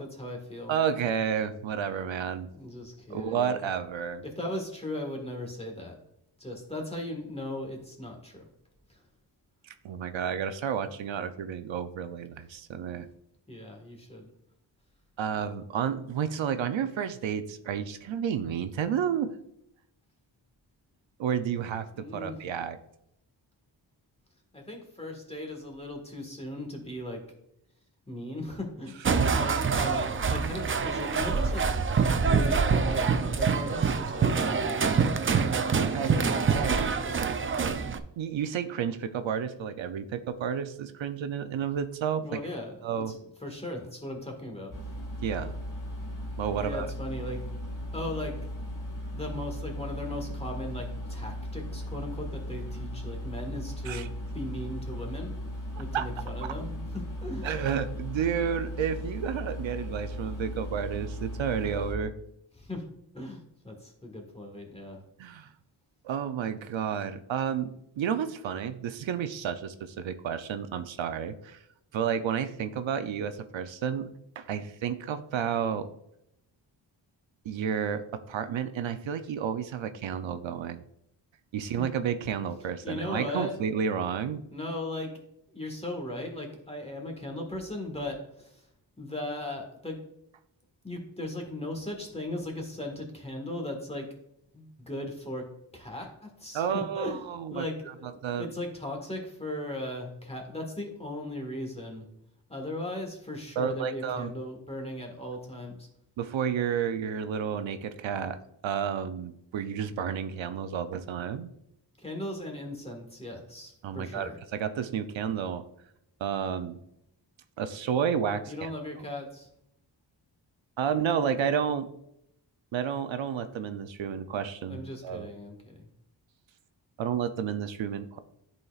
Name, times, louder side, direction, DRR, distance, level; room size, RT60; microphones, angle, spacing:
voice 1, 0.0-0.7 2.5-3.6 4.2-5.9 6.4-8.5 13.5-14.3 21.9-22.4 24.5-27.2 28.1-31.7 32.3-35.1 36.0-36.8 37.0-37.3 42.2-44.7 46.5-47.4 47.9-48.4 49.1-54.1 54.3-55.3 55.8-57.5 62.6-62.8 63.1-65.0 81.8-81.9 82.8-83.6 84.5-85.1 85.5-88.5 89.0-90.0 90.8-94.1 94.5-95.5 95.7-97.2 97.5-102.1 102.5-105.9 112.0-114.3 118.5-119.5 124.7-125.8, left 1 dB, 15° left, 2 dB, 1.5 m, -37 dB
voice 2, 0.7-2.5 3.1-4.2 9.6-13.1 15.2-19.3 21.2-22.8 29.2-29.3 35.4-36.3 36.5-36.9 37.8-42.2 42.8-43.1 45.2-45.5 46.4-46.9 53.8-54.1 55.9-56.1 56.4-56.5 57.4-62.1 65.2-65.5 66.0-71.6 71.9-74.1 74.4-75.9 77.4-80.8 81.5-84.4 96.5-98.5 103.6-104.3 106.2-108.4 108.6-111.5 113.8-115.6 116.2-116.8 117.6-118.7 120.8-121.9 122.7-125.3 127.0-128.2, right 8 dB, 75° right, 10 dB, 0.6 m, -31 dB
sound 1, 29.0-38.0, right 5 dB, 30° right, 0.4 m, -26 dB
sound 2, 44.7-61.9, equal, 40° left, 1.8 m, -37 dB
11.0 x 4.2 x 2.4 m, 0.77 s
wide cardioid pair, 95°, 46 cm